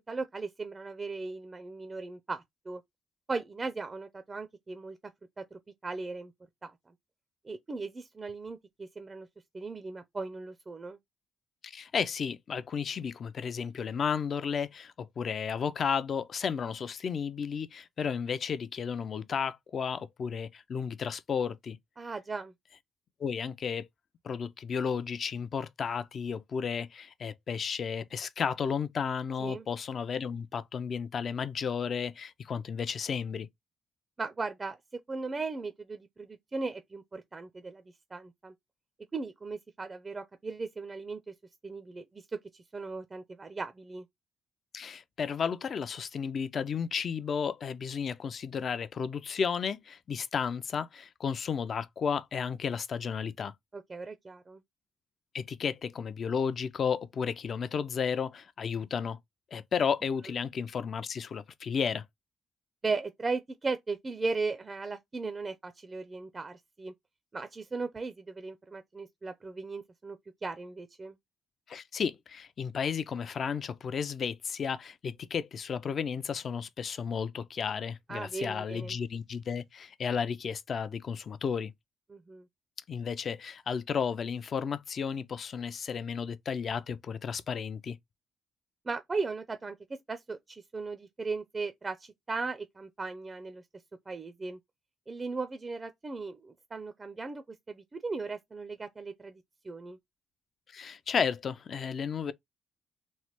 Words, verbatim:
locali sembrano avere il ma il minore impatto. Poi in Asia ho notato anche che molta frutta tropicale era importata. E quindi esistono alimenti che sembrano sostenibili ma poi non lo sono? Eh sì, alcuni cibi come per esempio le mandorle oppure avocado sembrano sostenibili, però invece richiedono molta acqua oppure lunghi trasporti. Ah già, Poi anche prodotti biologici importati oppure, ehm, pesce pescato lontano sì. possono avere un impatto ambientale maggiore di quanto invece sembri. Ma guarda, secondo me il metodo di produzione è più importante della distanza. E quindi come si fa davvero a capire se un alimento è sostenibile, visto che ci sono tante variabili? Per valutare la sostenibilità di un cibo, ehm, bisogna considerare produzione, distanza, consumo d'acqua e anche la stagionalità. Ok, ora è chiaro. Etichette come biologico oppure chilometro zero aiutano, eh, però è utile anche informarsi sulla p filiera. Beh, tra etichette e filiere, eh, alla fine non è facile orientarsi, ma ci sono paesi dove le informazioni sulla provenienza sono più chiare invece? Sì, in paesi come Francia oppure Svezia le etichette sulla provenienza sono spesso molto chiare, Ah, grazie bene, a bene. leggi rigide e alla richiesta dei consumatori. Mhm. Invece altrove le informazioni possono essere meno dettagliate oppure trasparenti. Ma poi ho notato anche che spesso ci sono differenze tra città e campagna nello stesso paese e le nuove generazioni stanno cambiando queste abitudini o restano legate alle tradizioni? Certo, eh, le nuove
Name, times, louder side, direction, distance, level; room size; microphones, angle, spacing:
voice 1, 0.1-2.8 3.3-5.0 5.4-6.3 6.6-6.7 7.4-9.3 9.5-11.0 22.0-22.5 29.4-29.6 34.2-34.8 35.1-37.8 38.1-38.5 39.1-41.3 41.6-44.1 53.7-54.6 62.8-66.9 67.3-71.2 78.1-79.0 82.1-82.5 88.8-93.6 94.1-94.6 95.1-100.0, right 3 dB, 30° right, 0.4 m, -37 dB
voice 2, 11.6-21.8 23.2-23.9 24.2-33.5 44.7-53.5 55.3-59.2 59.5-62.0 71.7-81.7 82.9-88.0 100.7-102.3, left 6 dB, 50° left, 0.3 m, -33 dB
3.1 x 2.1 x 2.9 m
cardioid pair, 90°, 0 cm